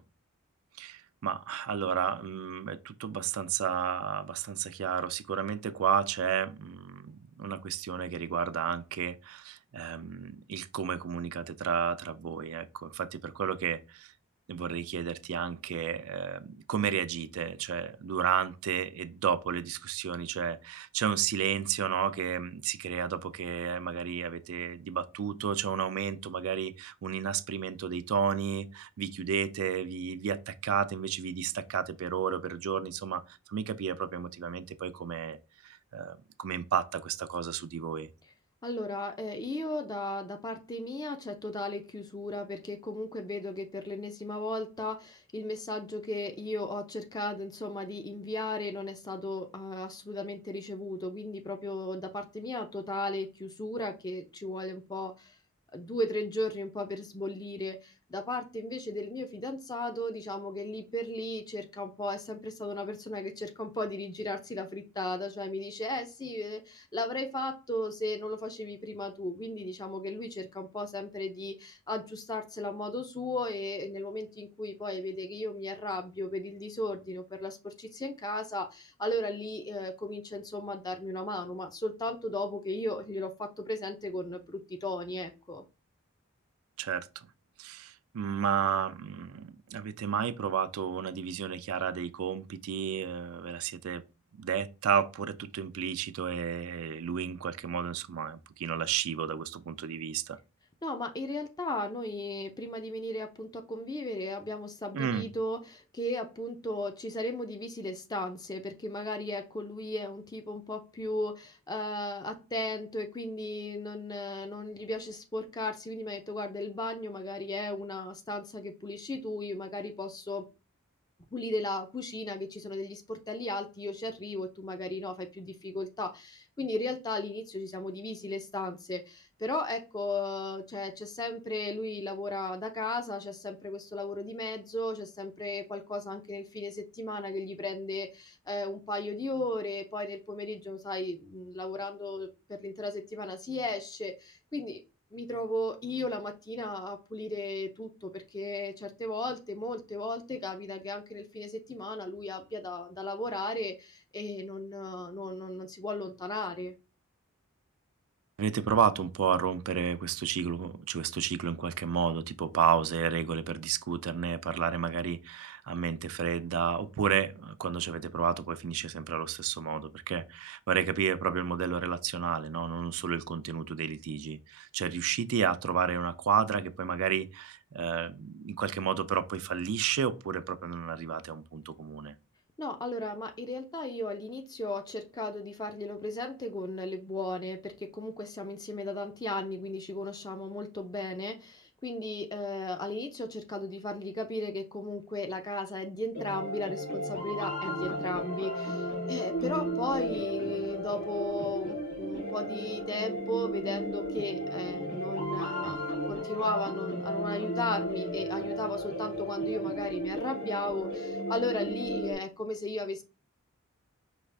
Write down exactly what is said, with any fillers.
Ma allora, mhmm, è tutto abbastanza abbastanza chiaro. Sicuramente qua c'è, mhmm, una questione che riguarda anche, ehm, il come comunicate tra tra voi, ecco. Infatti per quello che vorrei chiederti anche, ehm, come reagite, cioè durante e dopo le discussioni, cioè c'è un silenzio, no, che, mhmm, si crea dopo che magari avete dibattuto, c'è un aumento, magari un inasprimento dei toni, vi chiudete, vi vi attaccate, invece vi distaccate per ore o per giorni, insomma fammi capire proprio emotivamente poi come ehm, come impatta questa cosa su di voi. Allora, ehm, io da da parte mia c'è totale chiusura, perché comunque vedo che per l'ennesima volta il messaggio che io ho cercato insomma di inviare non è stato, uhm, assolutamente ricevuto, quindi proprio da parte mia totale chiusura che ci vuole un po' due, tre giorni un po' per sbollire. Da parte invece del mio fidanzato, diciamo che lì per lì cerca un po' è sempre stata una persona che cerca un po' di rigirarsi la frittata, cioè mi dice: "Eh sì, ehm, l'avrei fatto se non lo facevi prima tu". Quindi diciamo che lui cerca un po' sempre di aggiustarsela a modo suo e nel momento in cui poi vede che io mi arrabbio per il disordine o per la sporcizia in casa, allora lì, ehm, comincia insomma a darmi una mano, ma soltanto dopo che io gliel'ho fatto presente con brutti toni, ecco. Certo. Ma, mhmm, avete mai provato una divisione chiara dei compiti? Ehm, ve la siete detta oppure è tutto implicito e lui in qualche modo, insomma, è un pochino lascivo da questo punto di vista? No, ma in realtà noi prima di venire appunto a convivere abbiamo Mh, stabilito che appunto ci saremmo divisi le stanze, perché magari ecco lui è un tipo un po' più eh, attento e quindi non, eh, non gli piace sporcarsi, quindi mi ha detto guarda il bagno magari è una stanza che pulisci tu, io magari posso pulire la cucina che ci sono degli sportelli alti, io ci arrivo e tu magari no, fai più difficoltà. Quindi in realtà all'inizio ci siamo divisi le stanze, però ecco, cioè c'è sempre lui lavora da casa, c'è sempre questo lavoro di mezzo, c'è sempre qualcosa anche nel fine settimana che gli prende, ehm, un paio di ore, poi nel pomeriggio sai, mhmm, lavorando per l'intera settimana si esce, quindi mi trovo io la mattina a pulire tutto, perché certe volte, molte volte capita che anche nel fine settimana lui abbia da da lavorare e non non non non si può allontanare. avete provato un po' a rompere questo ciclo c questo ciclo in qualche modo, tipo pause, regole per discuterne, parlare magari a mente fredda, oppure, uhm, quando ci avete provato poi finisce sempre allo stesso modo? Perché vorrei capire proprio il modello relazionale, no, non solo il contenuto dei litigi. Cioè riusciti a trovare una quadra che poi magari, ehm, in qualche modo però poi fallisce, oppure proprio non arrivate a un punto comune? No, allora, ma in realtà io all'inizio ho cercato di farglielo presente con le buone, perché comunque siamo insieme da tanti anni, quindi ci conosciamo molto bene. Quindi eh, all'inizio ho cercato di fargli capire che comunque la casa è di entrambi, la responsabilità è di entrambi. Eh, però poi dopo un po' di tempo, vedendo che eh, non, continuava a non, a non aiutarmi e aiutava soltanto quando io magari mi arrabbiavo, allora lì è come se io avessi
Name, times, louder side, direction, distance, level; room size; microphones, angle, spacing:
voice 1, 0.8-14.1 14.5-33.2 33.5-35.4 35.6-38.1 86.8-87.1 87.6-94.0 94.4-100.4 104.9-105.3 158.4-182.1, right 8 dB, 80° right, 0.4 m, -32 dB
voice 2, 38.6-55.3 55.7-85.7 100.8-120.4 121.3-144.8 145.1-156.7 182.6-213.0, left 2 dB, 20° left, 0.5 m, -36 dB
sound 1, 196.1-212.1, equal, 45° left, 1.9 m, -34 dB
5.1 x 2.4 x 3.3 m
head